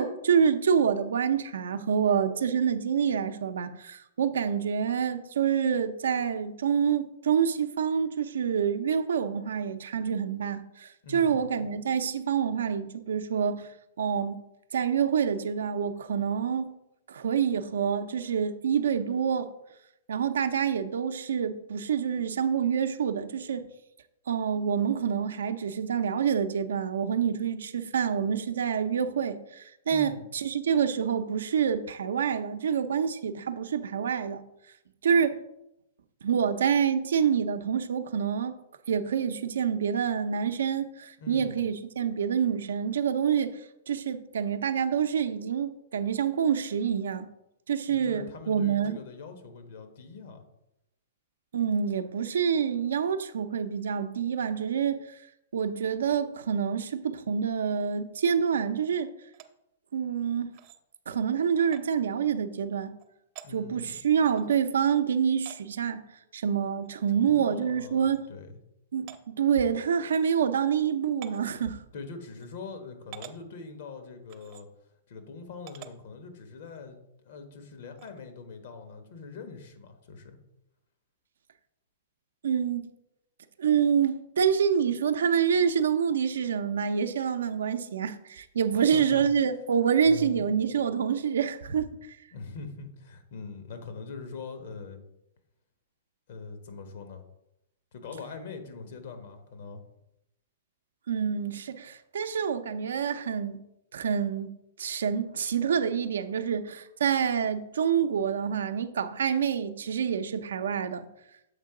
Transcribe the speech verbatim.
就是就我的观察和我自身的经历来说吧，我感觉就是在中中西方，就是约会文化也差距很大。就是我感觉在西方文化里，就比如说，哦，在约会的阶段，我可能可以和就是一对多，然后大家也都是不是就是相互约束的，就是。嗯，呃我们可能还只是在了解的阶段。我和你出去吃饭，我们是在约会，但其实这个时候不是排外的，这个关系它不是排外的，就是我在见你的同时，我可能也可以去见别的男生，你也可以去见别的女生。这个东西就是感觉大家都是已经感觉像共识一样，就就是他们是我对于这个的们。要求会比较低啊。嗯，也不是要求会比较低吧，只是我觉得可能是不同的阶段，就是嗯，可能他们就是在了解的阶段，就不嗯，需要对方给你许下什么承承诺，就是说，诺，对。嗯，对，他还没有到那一步呢。对，就只是说，呃可能就对应到这个这个东方的那种，可能就只是在呃，就是连暧昧都没到呢，就是认识嘛，就是嗯嗯，但是你说他们认识的目的是什么呢？也是浪漫关系啊，也不是说是我我认识你，嗯你是我同事。嗯，那可能就是说，呃呃，怎么说呢？就搞搞暧昧这种阶段嘛，可能，嗯，是，但是我感觉很很神奇特的一点，就是在中国的话，你搞暧昧其实也是排外的。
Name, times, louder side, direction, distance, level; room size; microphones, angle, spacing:
voice 1, 0.0-13.7 14.0-14.4 14.7-16.7 17.1-19.5 20.1-23.7 24.3-34.4 35.0-35.4 36.2-38.5 38.9-47.3 47.7-49.0 51.5-55.2 55.5-59.1 59.9-60.5 61.1-62.9 63.5-66.0 66.3-68.2 68.9-71.8 82.4-82.9 83.6-92.0 101.1-103.6 103.9-104.5 104.8-111.1, right 7 dB, 85° right, 0.5 m, -27 dB
voice 2, 11.0-11.4 29.9-30.2 41.2-41.6 47.9-50.4 63.4-64.0 67.1-68.5 71.9-74.7 75.1-80.4 88.7-89.2 90.0-90.5 92.3-95.0 96.3-97.2 97.9-99.8, left 4 dB, 65° left, 1.1 m, -43 dB
sound 1, 59.3-59.5 60.5-60.8 61.7-61.8 63.0-63.1 63.3-63.5 64.4-64.5 65.4-65.6 66.8-66.9 67.3-67.4 68.1-68.2 69.1-69.2 70.2-70.3 71.2-71.5 72.4-72.5 73.1-73.4 74.3-74.6 75.7-75.9 76.6-76.8 78.0-78.2, right 11 dB, 40° right, 0.7 m, -47 dB
7.2 x 3.7 x 4.8 m
hypercardioid pair, 135°, 0 cm